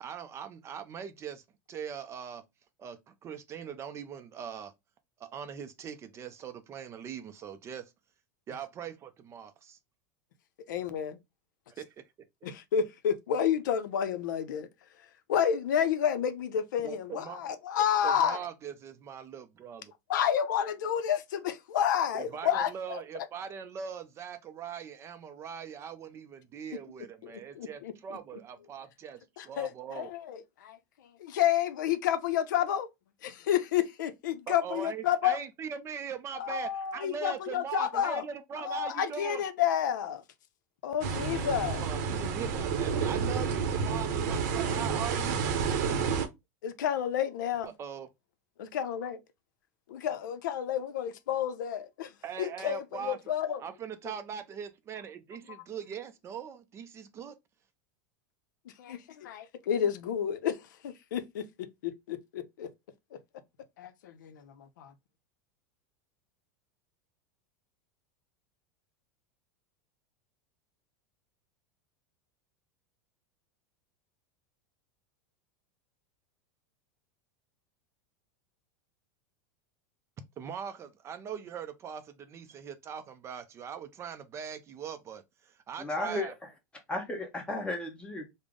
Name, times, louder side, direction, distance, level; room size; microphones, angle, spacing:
voice 1, 0.0-2.4 2.8-4.7 5.2-7.9 8.5-9.8 11.7-12.0 12.4-12.5 16.8-17.6 18.0-19.9 22.3-30.1 34.5-39.4 41.8-45.4 47.6-48.1 52.2-53.2 53.6-57.4 80.4-86.3, right 7 dB, 30° right, 0.4 m, -41 dB
voice 2, 10.7-11.2 12.4-14.7 15.3-18.4 20.1-23.3 27.2-27.9 29.4-30.8 31.2-32.9 33.2-35.4 36.3-38.2 38.6-40.2 40.8-41.8 46.6-47.7 48.6-49.2 49.9-52.1 52.4-53.6 55.5-55.6 58.7-62.7 63.1-63.2 63.8-64.9, left 9 dB, 85° left, 0.5 m, -30 dB
sound 1, 41.0-46.3, right 6 dB, 65° right, 0.7 m, -30 dB
voice 3, 85.8-86.3 86.9-88.2, left 1 dB, 10° left, 0.9 m, -34 dB
3.4 x 2.0 x 3.5 m
supercardioid pair, 125°, 10 cm